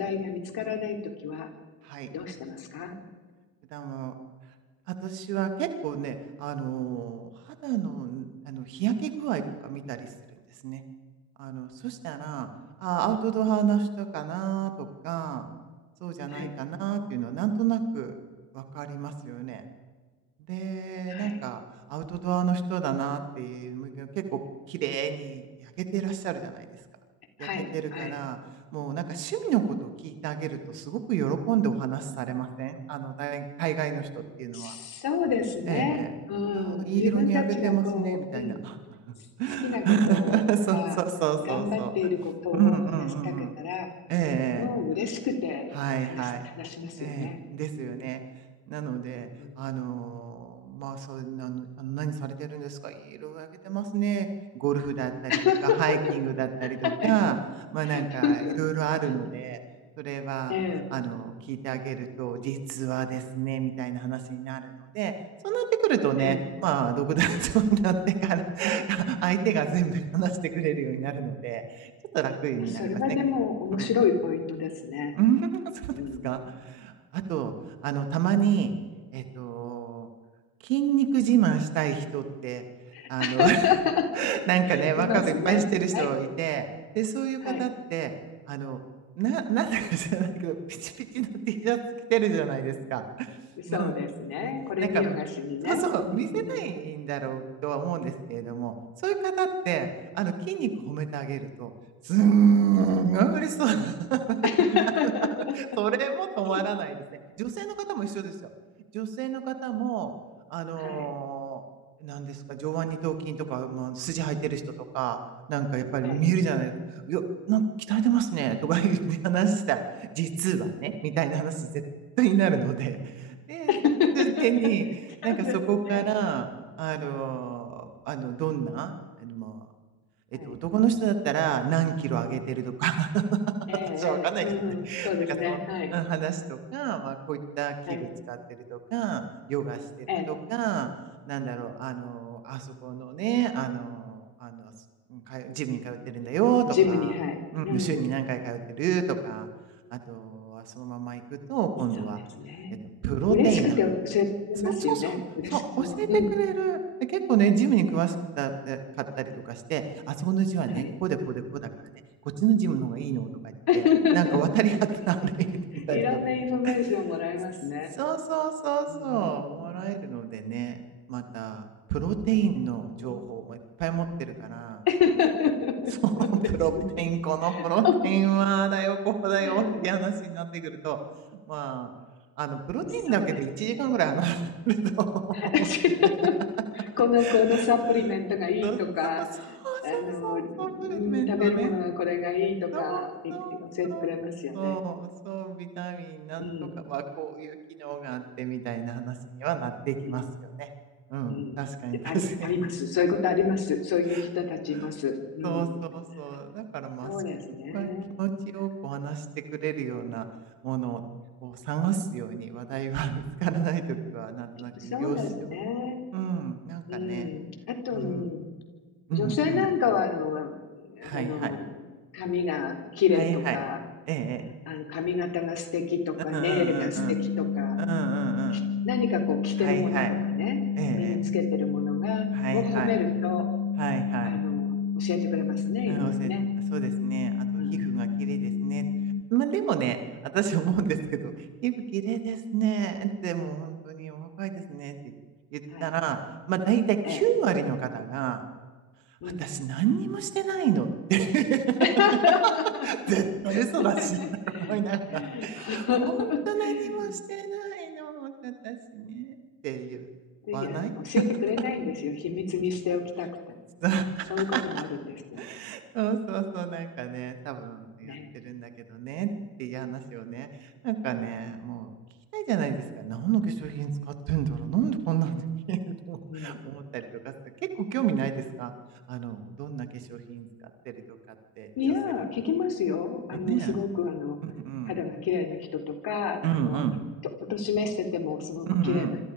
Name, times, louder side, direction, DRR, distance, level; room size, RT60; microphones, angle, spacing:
voice 1, 0.0-1.5 2.1-3.0 16.3-16.5 21.1-21.4 27.4-28.1 34.5-36.0 36.3-38.6 39.6-40.4 40.7-41.0 41.5-43.9 44.5-45.7 46.1-46.3 46.6-47.4 47.8-47.9 49.4-49.6 55.3-56.1 56.6-57.1 57.8-58.6 59.0-59.3 60.5-60.8 66.2-66.4 72.7-75.2 75.9-76.3 82.9-84.1 84.7-85.6 85.9-86.1 87.4-87.6 93.7-96.6 104.4-105.6 106.5-106.6 110.8-111.1 116.0-116.2 123.7-124.5 125.2-126.0 130.3-130.6 133.7-135.9 137.9-138.0 140.1-140.3 146.7-148.0 152.4-152.8 153.3-156.3 160.7-160.9 163.7-164.4 165.8-167.9 168.9-169.7 173.0-173.3 174.9-176.3 176.7-176.8 177.8-178.0 179.4-179.8 182.8-183.3 183.8-184.0 185.5-186.4 186.8-189.2 189.8-194.7 196.4-196.7 200.0-200.2 201.3-201.6 202.0-205.8 207.0-208.1 214.6-216.0 216.9-218.5 219.1-221.7 222.1-223.8 224.7-227.8 228.5-228.6 228.9-230.6 230.9-233.5 234.2-234.7 235.0-236.5 237.6-237.8 245.7-245.9 247.0-247.2 249.2-249.4 251.8-252.6 253.5-253.6 254.0-254.3 254.5-254.8 255.1-257.2 260.5-263.6 264.3-265.4 268.0-268.3 276.3-276.7 281.8-284.4 284.9-286.8 287.4-289.2, left 7 dB, 50° left, 5 dB, 4.1 m, -28 dB
voice 2, 3.7-4.1 4.9-10.1 10.6-10.8 11.4-12.5 12.8-15.5 16.0-18.1 18.5-19.6 20.5-21.6 21.9-24.4 24.7-26.7 27.4-28.4 28.7-34.8 35.7-36.1 36.5-38.8 39.4-41.9 42.5-43.5 44.1-44.7 45.7-46.4 47.0-48.2 48.7-49.3 49.6-54.3 54.5-55.3 55.6-57.4 57.7-59.6 60.0-60.5 60.9-65.1 65.4-73.2 73.8-73.9 75.1-75.9 76.2-77.5 77.8-78.7 79.1-80.1 80.6-82.6 83.1-83.6 84.1-86.7 86.9-88.1 88.5-88.8 89.2-91.8 92.1-93.4 93.7-94.0 94.4-94.5 94.8-95.1 95.6-98.7 99.0-99.9 100.1-101.7 102.0-104.5 105.5-107.0 107.4-108.3 108.9-110.1 110.5-111.6 112.0-114.6 114.9-115.2 115.5-121.8 122.2-123.7 124.1-125.0 125.2-126.5 126.8-129.6 130.3-133.4 133.7-135.1 135.4-135.6 135.9-138.4 138.7-139.2 139.5-140.9 141.3-144.7 145.1-147.1 147.5-149.5 149.9-152.2 153.0-153.8 154.6-155.2 155.5-156.8 157.1-162.0 162.4-163.8 164.1-166.2 166.6-166.8 168.0-170.8 171.1-171.6 171.9-174.8 176.0-176.3 176.5-181.0 181.3-181.9 182.4-185.5 187.2-188.1 188.6-189.3 189.6-191.7 192.7-193.6 193.9-194.1 194.5-200.7 201.1-202.7 204.1-204.2 204.7-204.9 205.4-207.1 207.7-209.2 209.5-210.3 210.6-211.0 211.4-215.5 216.1-217.3 217.9-218.3 219.1-219.7 221.0-221.5 223.1-223.6 224.1-224.4 226.3-227.1 227.8-228.6 229.6-230.1 230.8-231.2 232.3-232.9 233.8-234.3 235.9-236.3 236.7-238.8 239.3-240.0 240.2-245.1 245.5-246.2 246.5-248.4 249.4-251.9 252.4-252.5 252.8-254.2 254.6-259.4 259.6-260.1 260.5-261.2 263.8-264.8 265.4-269.3 269.6-271.9 272.3-275.8 276.1-277.3 277.6-278.7 279.1-280.5 280.9-281.0 281.6-281.7 283.3-283.7 284.4-284.9 286.4-286.9 288.7-289.1, right 9 dB, 80° right, 7 dB, 2.6 m, -29 dB
sound 1, 227.0-239.2, left 7 dB, 35° left, 1.0 m, -29 dB
27.5 x 25.5 x 5.1 m, 1.4 s
hypercardioid pair, 70°, 47 cm